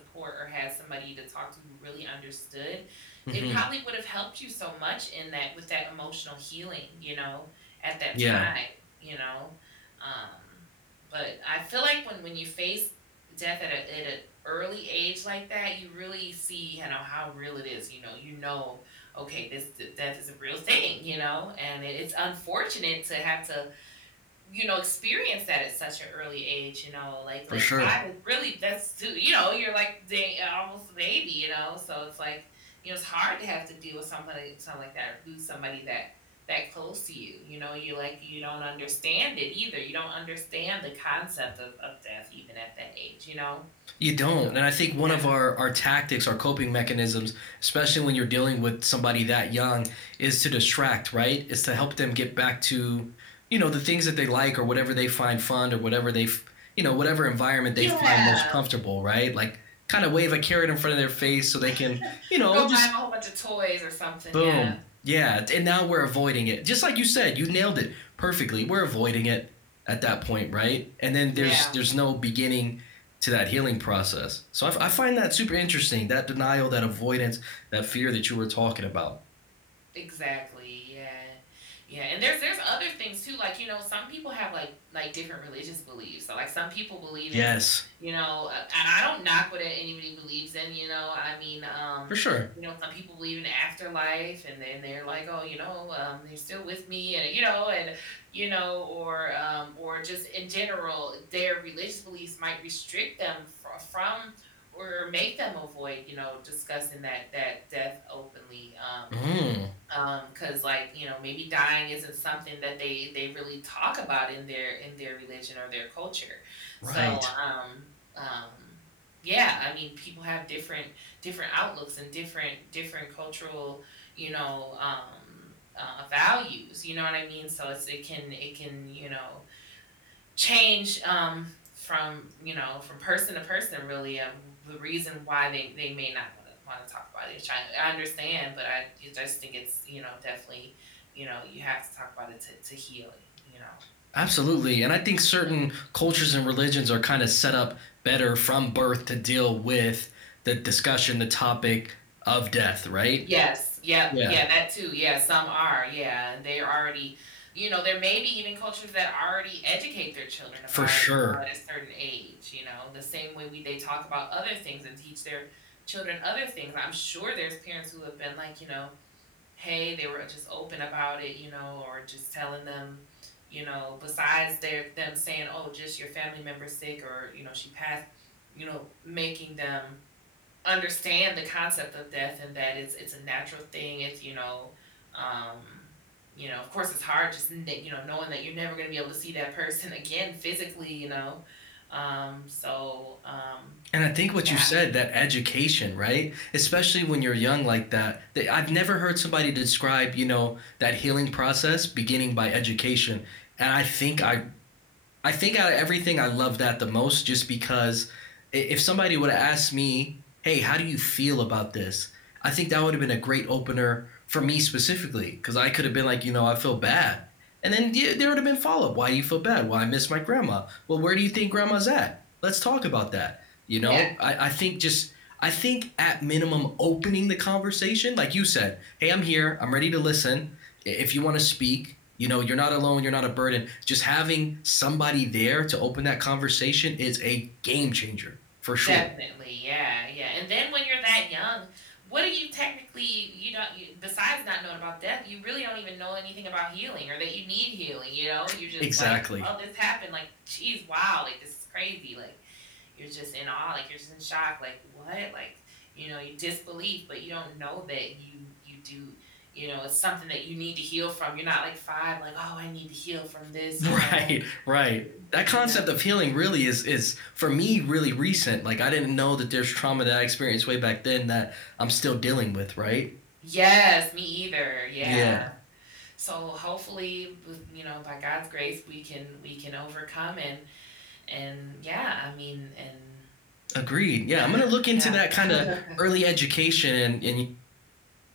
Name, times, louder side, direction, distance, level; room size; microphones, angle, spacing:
voice 1, 0.1-7.4 7.8-8.7 9.0-10.6 11.1-12.8 13.4-14.2 14.4-24.1 24.4-36.0 36.5-43.6 44.4-44.6 45.0-45.3 57.7-58.6 61.6-64.7 71.3-71.7 79.9-84.7 84.9-87.5 88.0-92.1 92.6-109.0 109.9-117.8 118.1-118.7 119.2-129.8 130.4-143.1 143.5-143.8 145.4-145.5 153.2-165.4 165.9-168.9 169.6-173.0 173.2-178.0 178.5-179.9 180.6-184.7 185.1-185.9 186.3-193.8 194.4-194.7 223.7-224.1 238.8-249.1 249.4-251.3 251.7-264.3 264.9-265.9 273.4-275.5 275.8-283.2 284.3-286.0, right 2 dB, 50° right, 0.8 m, -31 dB
voice 2, 3.3-3.6 8.1-8.5 27.5-27.9 44.0-56.4 56.8-59.5 59.9-62.9 64.3-64.7 65.0-69.4 69.9-79.1 87.3-87.8 92.1-92.5 109.1-109.7 116.8-117.2 144.1-151.8 152.2-153.2 154.1-154.4 160.7-161.4 193.9-204.5 205.2-210.1 210.4-212.1 212.4-214.0 214.3-217.2 217.6-222.1 222.4-223.3 223.7-225.0 225.4-231.9 232.2-238.3 238.6-239.0 248.5-249.4 263.8-265.0 265.3-273.1 275.0-275.5 283.7-287.4, left 5 dB, 75° left, 0.4 m, -25 dB
2.2 x 2.1 x 3.1 m
head